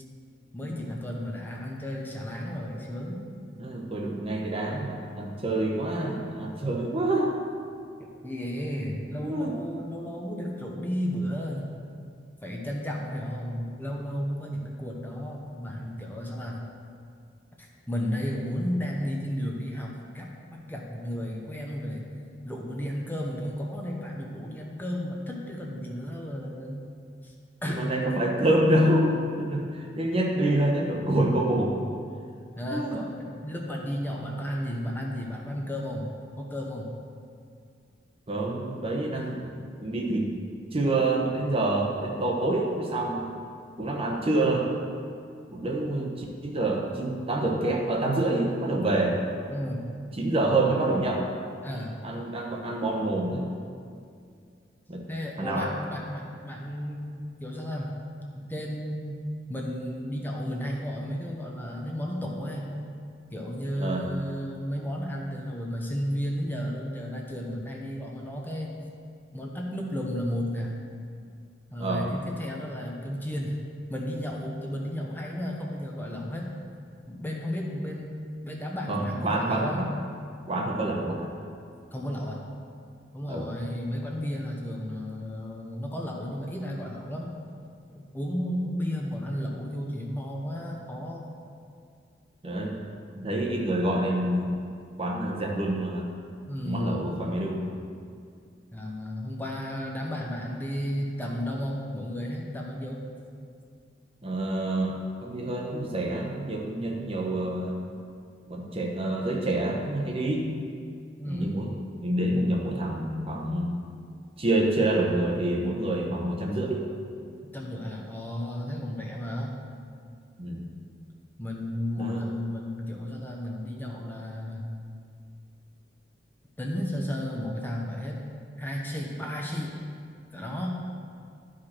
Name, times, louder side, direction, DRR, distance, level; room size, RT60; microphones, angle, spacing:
voice 1, 0.5-3.2 8.2-11.7 12.4-16.6 17.6-22.0 22.4-26.8 27.2-27.3 27.6-27.9 32.6-36.1 36.4-36.9 39.1-39.3 49.5-49.9 51.6-51.9 55.1-57.9 58.3-59.2 59.5-62.7 63.3-68.7 69.3-70.7 71.7-73.6 73.9-76.5 77.1-78.1 78.4-79.9 81.9-82.4 83.1-87.3 87.9-91.2 96.5-97.1 98.7-103.0 111.2-111.6 117.5-119.6 121.4-124.7 126.6-128.2 128.6-129.7 130.3-130.8, equal, 10° left, -2 dB, 0.8 m, -33 dB
voice 2, 3.6-7.3 9.1-9.5 27.7-31.8 32.7-33.0 38.3-39.4 39.8-40.3 40.7-43.3 43.8-44.7 45.5-49.2 50.2-51.3 52.0-53.5 54.9-55.0 55.4-55.7 63.7-64.1 71.8-72.1 78.9-79.9 80.5-81.3 83.3-83.5 92.4-92.8 93.1-94.5 95.0-96.1 96.6-97.7 104.2-107.8 108.5-110.6 111.3-111.7 112.0-113.8 114.4-116.8 120.4-120.7 122.0-122.3, right 1 dB, 30° right, 0 dB, 0.9 m, -27 dB
11.0 x 5.0 x 4.3 m, 2.3 s
head